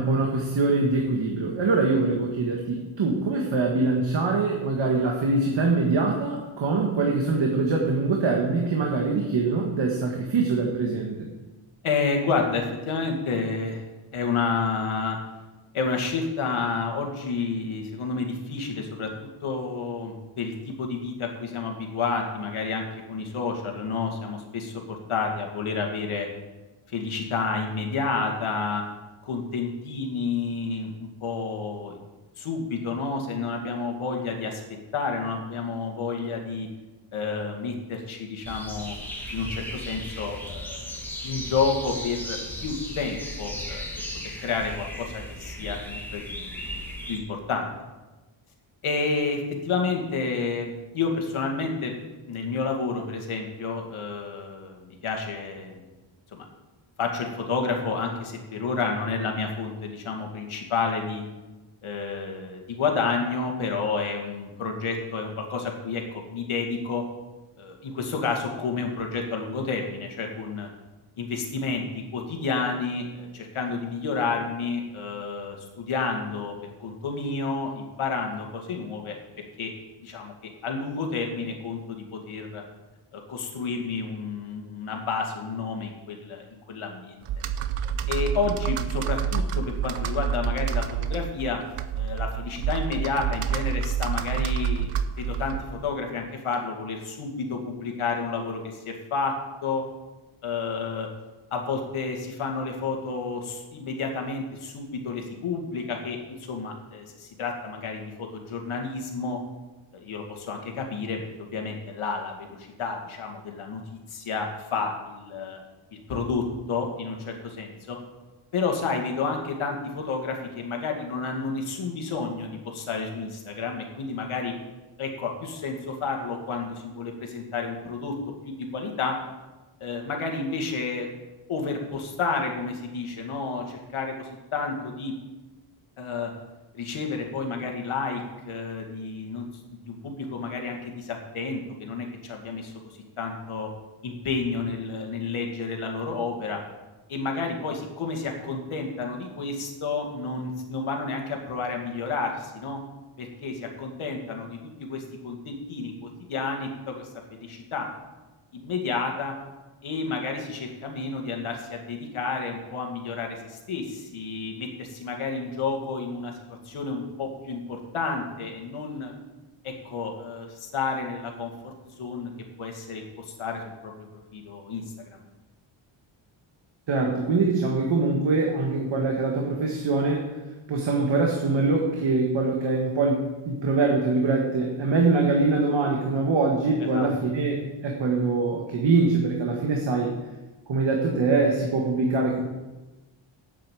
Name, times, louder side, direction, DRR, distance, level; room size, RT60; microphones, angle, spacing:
voice 1, 0.0-11.3 176.9-180.3 180.7-190.1 190.7-192.4, right 3 dB, 60° right, 0 dB, 1.7 m, -23 dB
voice 2, 11.8-13.8 14.1-15.2 15.7-19.1 19.4-26.3 26.9-28.8 29.2-32.0 32.4-34.6 34.9-36.7 37.1-38.9 39.3-40.9 41.2-43.9 44.4-46.6 47.1-47.7 48.8-51.9 52.3-55.8 56.3-56.5 57.0-61.2 61.8-67.0 67.6-70.7 71.2-76.5 76.8-79.2 79.6-79.7 80.0-80.3 80.6-82.6 83.1-87.2 88.1-91.6 92.0-99.3 99.6-99.8 100.4-101.1 101.5-109.4 109.9-113.8 114.1-115.6 115.9-118.0 118.5-124.5 125.0-128.1 128.4-129.1 129.8-131.1 131.5-135.1 136.0-136.3 136.7-139.5 139.9-143.7 144.0-146.6 147.1-152.8 153.2-157.9 158.5-159.3 159.8-169.1 169.6-172.3 172.6-174.1 174.3-175.2 186.8-187.1, left 4 dB, 75° left, 2 dB, 2.2 m, -30 dB
sound 1, 38.4-47.2, left 1 dB, 5° left, 1.8 m, -36 dB
Computer keyboard, 87.3-95.9, right 8 dB, 90° right, 0.8 m, -28 dB
8.6 x 7.9 x 8.4 m, 1.1 s
wide cardioid pair, 130°, 50 cm